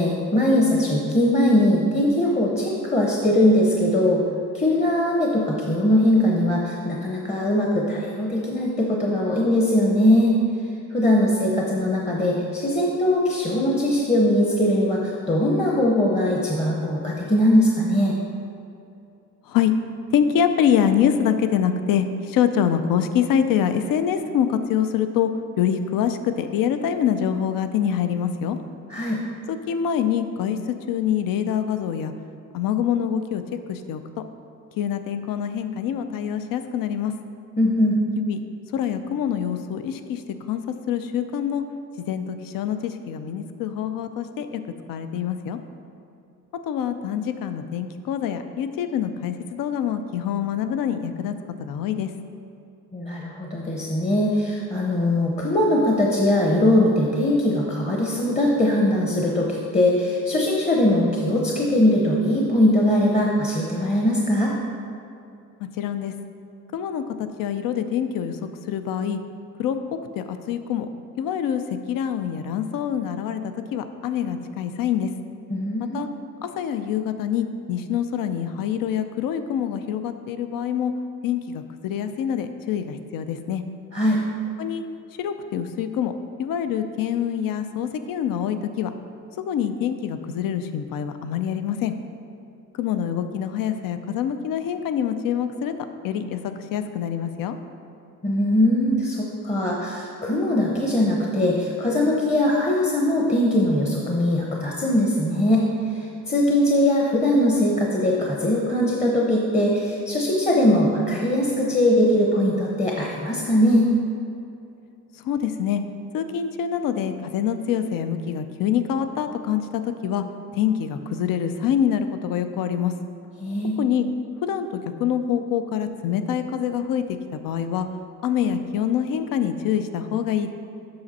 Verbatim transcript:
毎朝出勤前に天気予報をチェックはしてるんですけど、急な雨とか気温の変化にはなかなかうまく対応できないってことが多いんですよね。普段の生活の中で自然と気象の知識を身につけるにはどんな方法が一番効果的なんですかね。はい。天気アプリやニュースだけでなくて、気象庁の公式サイトや エスエヌエス も活用すると、より詳しくてリアルタイムな情報が手に入りますよ。はい。通勤前に外出中にレーダー画像や雨雲の動きをチェックしておくと、急な天候の変化にも対応しやすくなります。うんうん。日々、空や雲の様子を意識して観察する習慣も、自然と気象の知識が身につく方法としてよく使われていますよ。あとは短時間の天気講座や YouTube の解説動画も基本を学ぶのに役立つことが多いです。なるほどですね。あの、雲の形や色を見て天気が変わりそうだって判断するときって、初心者でも気をつけてみるといいポイントがあれば教えてもらえますか？もちろんです。雲の形や色で天気を予測する場合、黒っぽくて厚い雲、いわゆる積乱雲や乱層雲が現れたときは雨が近いサインです。うーまた、ん。朝や夕方に西の空に灰色や黒い雲が広がっている場合も天気が崩れやすいので注意が必要ですね。はい。他に白くて薄い雲、いわゆる巻雲や層積雲が多いときは、すぐに天気が崩れる心配はあまりありません。雲の動きの速さや風向きの変化にも注目すると、より予測しやすくなりますよ。うーん、そっか。雲だけじゃなくて、風向きや速さも天気の予測に役立つんですね。通勤中や普段の生活で風を感じた時って、初心者でも分かりやすく注意できるポイントってありますかね？そうですね。通勤中などで風の強さや向きが急に変わったと感じたときは、天気が崩れるサインになることがよくあります。へえ。特に普段と逆の方向から冷たい風が吹いてきた場合は、雨や気温の変化に注意した方がいい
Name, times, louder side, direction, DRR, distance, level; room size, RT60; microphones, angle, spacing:
voice 1, 0.0-4.2 4.5-10.3 10.9-18.2 28.9-29.2 37.6-38.0 52.9-64.5 75.5-76.0 83.9-84.2 98.2-105.7 105.9-113.9 123.4-123.8, left 1 dB, 20° left, -2 dB, 0.8 m, -21 dB
voice 2, 20.1-25.3 25.6-28.6 29.5-30.6 30.9-32.1 32.5-33.4 33.7-34.0 34.8-37.1 38.2-38.4 38.7-40.2 40.5-40.6 40.9-41.6 42.1-44.6 44.9-45.6 46.7-51.3 51.6-52.1 65.8-66.1 66.7-68.4 68.7-69.2 69.6-70.9 71.2-75.1 75.8-76.1 76.4-80.9 81.2-83.6 84.6-84.8 85.2-86.1 86.4-88.9 89.4-91.9 92.8-95.7 96.0-97.6 115.2-115.8 116.1-120.2 120.5-122.9 123.8-124.1 124.4-124.7 125.0-127.9 128.2-130.5, left 8 dB, 75° left, 9 dB, 0.6 m, -25 dB
7.7 x 6.0 x 4.2 m, 2.6 s
cardioid pair, 120°, 34 cm